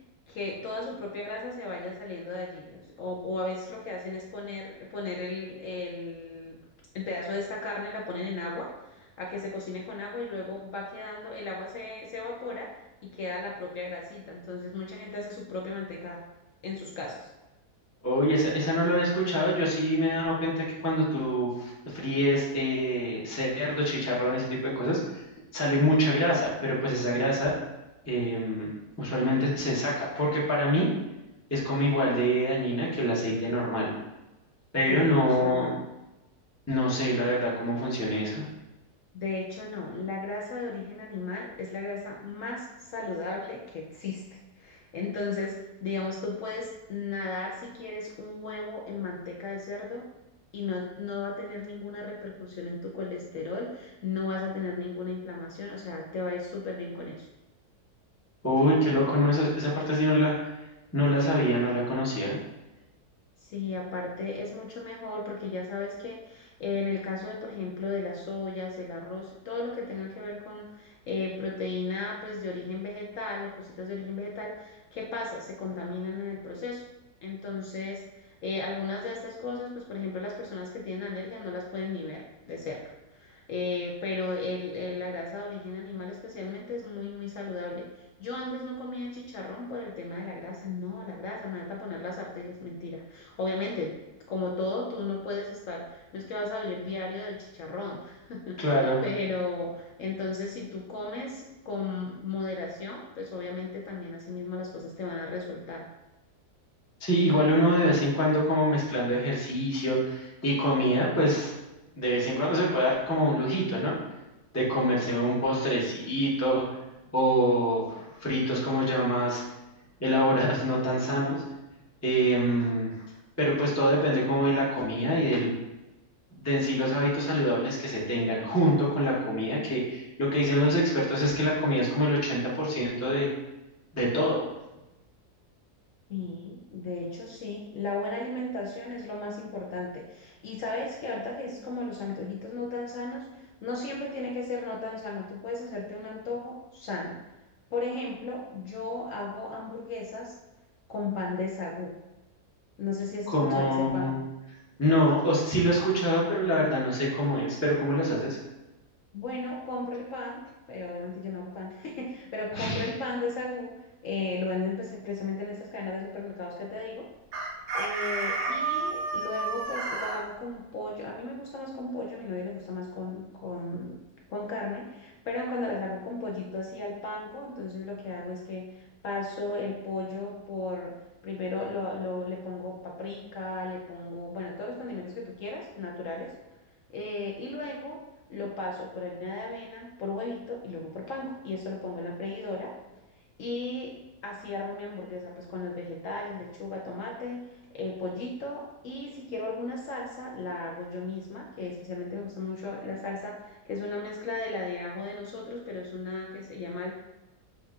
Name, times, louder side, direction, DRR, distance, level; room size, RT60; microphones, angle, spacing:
voice 1, 0.3-6.6 6.9-12.8 13.0-16.2 16.6-17.3 34.8-35.1 35.4-35.8 39.1-50.1 50.5-57.3 63.4-76.8 77.2-87.9 88.2-93.9 94.3-105.9 136.1-147.2 147.7-150.3 150.9-152.0 152.8-154.2 159.1-167.1 167.7-174.0 174.3-181.0 181.2-186.3 186.9-188.0 188.3-192.8 193.4-193.9 194.2-206.9, left 3 dB, 65° left, -1 dB, 0.8 m, -35 dB
voice 2, 18.0-25.2 25.5-27.5 28.1-28.7 29.0-30.9 31.5-33.9 34.7-35.7 36.7-38.4 58.4-60.3 60.9-62.4 98.6-99.0 107.0-111.5 112.0-113.9 114.5-116.6 117.1-119.4 120.0-121.4 122.0-122.9 123.4-125.5 126.4-133.3 133.9-134.4 153.3-154.1 154.8-158.4 162.5-162.9, equal, 15° left, -5 dB, 0.6 m, -25 dB
Chicken rooster, 167.3-170.2, right 3 dB, 85° right, 1.4 m, -31 dB
6.5 x 2.6 x 2.4 m, 1.0 s
omnidirectional pair, 1.7 m